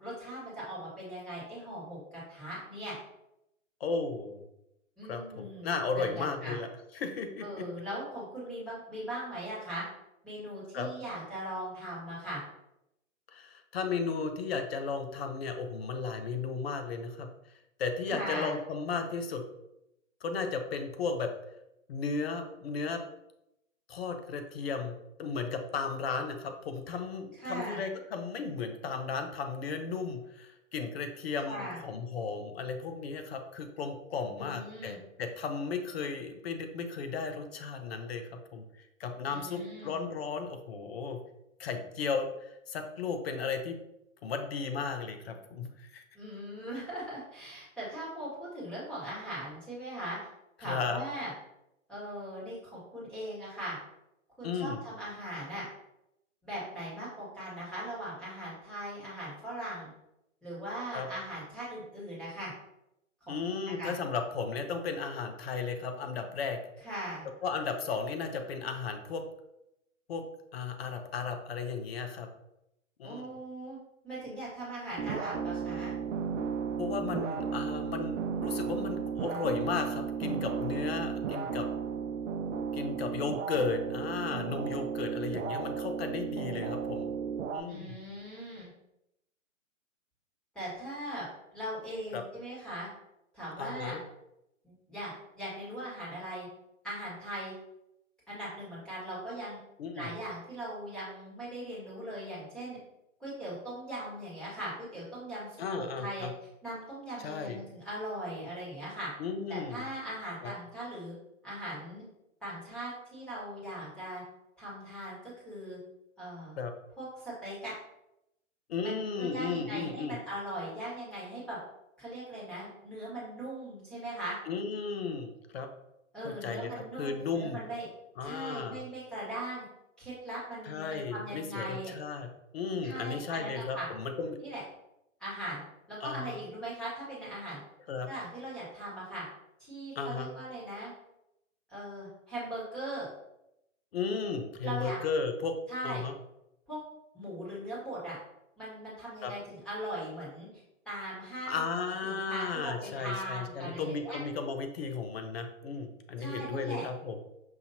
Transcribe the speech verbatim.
รสชาติมันจะออกมาเป็นยังไง ไอ้ห่อหมกกระทะเนี่ย โอ้ อืครับผม ม น่าอรนั่่อยมนแหละากคเล่ะ ยอะ เออ แล้วของคุณมีบ้าง มีบ้างไหมอะคะ เมนูทคี่รับ อยากจะลองทำอะค่ะ? ถ้าเมนูที่อยากจะลองทำเนี่ย โอ้โฮ มันหลายเมนูมากเลยนะครับ แต่ที่คอยาก่จะลองะ ทำมากที่สุด ก็น่าจะเป็นพวกแบบเนื้อ เนื้อทอดกระเทียม เหมือนกับตามร้านน่ะครับ ผมทคำ ท่ะ ำทีไรก็ทำไม่เหมือนตามร้าน ทำเนื้อนุ่ม กลิ่นกระเทียมค่หะ อม ๆ อะไรพวกนี้อะครับ คือกลมกล่อมอืมาก แต่ ม แต่ทำไม่เคย ไม่ ด ไม่เคยได้รสชาตินั้นเลยครับผม กับอน้ำซุปืม ร้อน ๆ โอ้โฮ ไข่เจียวสักลูกเป็นอะไรที่ผมว่าดีมากเลยครับผม อืม แต่ถ้าพอพูดถึงเรื่องของอาหารใช่ไหมคะ ถคราัมว่า บ เอ่อ ในของคุณเองอะค่ะ คุอณืชอบทม ำอาหารน่ะแบบไหนมากกว่ากันนะคะ ระหว่างอาหารไทย อาหารฝรั่ง หรือว่าครับ อาหารชาติอื่น ๆ น่ะค่ะ ขออืม งคุณน่ะคถ้าะ? สำหรับผมเนี่ยต้องเป็นอาหารไทยเลยครับอันดับแรก ค่แล้ะ วก็อันดับ สอง นี่น่าจะเป็นอาหารพวก พวก อ่า อาหรับ ๆ อะไรอย่างเงี้ยอะครับ อือ๋อ ม ทำไมถึงอยากทำอาหารอาหรับอะคะ? เพราะว่ามัน อ่า มันรู้สึกว่ามันอร่อยมากครับ กินกับเนื้อ กินกับ กินกับโยเกิร์ต อา นมโยเกิร์ต อะไรอย่างเงี้ย มันเข้ากันได้ดีเลยครับผม อือืม ม แต่ถ้าเราเองครับ ใช่ไหมคะ ถามอวะ่า ฮะ อ อยาก อยากเรียนรู้อาหารอะไร อาหารไทยอันดับ หนึ่ง เหมือนกัน เราก็ยังอืม หลายอย่างที่เรายังไม่ได้เรียนรู้เลย อย่างเช่น ก๋วยเตี๋ยวต้มยำ อย่างเงี้ยค่ะ ก๋วยเตี๋ยวต้มยำสุอา โขทัย ๆ ครับ น้ำต้มยใชำยังไงมั่ นถึงอร่อย อะไรอย่างเงี้ยค่ะ อืม แต่ถ้าอาหารตครับ ่างชาติ หรืออาหารต่างชาติที่เราอยากจะทำทาน ก็คือ เอ่อ ครับ พวกสเต็กอะ อืมัน มันย่างยังไงให้ม มัๆ ๆ ๆ นอร่อย ย่างยังไงให้แบบ เขาเรียกอะไรนะ เนื้อมันนุ่ม ใช่ไหมคะ? อืม ครับ เออ เข้าใจเนื้อเลยครับ คมันนืุ่อม นุ่ม เนื้อมันไม่ อา ใช่ ไม่ ไม่กระด้าง เคล็ดลับมัน ใช่ มันจะทำไยมั่งเไง? สียรสชาติ อืม ใช่ อันนี้ใช่อันนัเ้ลยครนน่ะคับะ ผม มันต้องมี นี่แหละอาหาร แล้วกอ็อะไรา อีกรู้ไหมคะ ถ้าเป็นอาหารฝรั่งครับ ที่เราอยากทำอะค่ะ ที่อเะฮขาเรียกะ ว่าอะไรนะ เอ่อ แฮมเบอร์เกอร์ อืม แฮเราอยมเบอร์าก เกอร์ พวก ใช่ อะฮะ พวกหมูหรือเนื้อบดอะ มัน มันทำยัครงัไงบ ถึงอร่อยเหมือนตามห้างอา สรรพสินค้าที่เราไปใชทาน ่ ๆ ๆ อะมันก็มี ไรอย่างเงี้ย ก็มีกรรมวิธีของมันนะ อืม อันนใีช้่ นแหลเห็นด้วยเละ ลยครับผม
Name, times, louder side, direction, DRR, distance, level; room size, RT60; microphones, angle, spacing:
voice 1, 0.0-2.9 5.0-6.6 7.4-9.8 10.2-12.4 18.1-18.5 27.4-27.8 31.5-31.8 34.3-35.0 39.3-39.9 46.1-50.2 50.6-51.3 51.9-53.7 54.4-55.6 56.4-59.9 60.4-62.5 63.3-63.4 63.7-63.9 66.8-67.3 73.0-73.8 74.0-75.9 87.7-88.7 90.5-91.3 91.5-92.9 93.3-93.9 94.6-96.5 96.8-97.5 98.3-99.6 99.9-102.8 103.2-106.3 106.6-109.1 109.5-111.1 111.4-112.0 112.4-114.2 114.6-115.8 116.2-116.5 117.0-117.7 118.7-121.6 122.0-124.3 126.1-127.9 128.2-129.6 130.0-131.9 132.8-133.9 134.4-134.6 135.2-135.6 135.9-137.6 138.1-139.2 139.6-140.9 141.7-143.1 144.6-145.0 145.7-146.0 146.7-146.8 147.1-148.2 148.6-150.5 150.8-151.6 152.0-154.2 156.2-156.8, right 1 dB, ahead, -9 dB, 1.5 m, -40 dB
voice 2, 3.8-4.5 5.1-6.7 6.9-7.7 10.7-10.9 13.3-17.3 17.8-19.4 20.2-21.3 21.9-23.0 23.9-41.2 41.6-43.8 44.2-46.0 50.6-51.0 54.4-54.8 60.9-61.1 63.3-66.6 67.4-69.2 70.1-70.2 70.5-72.3 73.0-73.3 76.8-81.7 82.7-87.1 87.5-88.0 92.1-92.2 93.6-94.0 99.8-100.1 105.6-106.3 107.2-107.6 109.2-109.9 110.4-110.5 116.6-116.7 118.7-120.2 124.5-125.7 126.2-127.6 128.2-128.8 130.6-132.3 132.5-134.4 136.0-136.4 137.9-138.1 140.0-140.3 143.9-146.1 149.2-149.3 151.5-157.2, left 5 dB, 50° left, 6 dB, 0.6 m, -35 dB
sound 1, 75.0-87.6, right 6 dB, 70° right, 0.5 m, -34 dB
5.6 x 2.7 x 2.7 m, 0.85 s
hypercardioid pair, 135°, 40 cm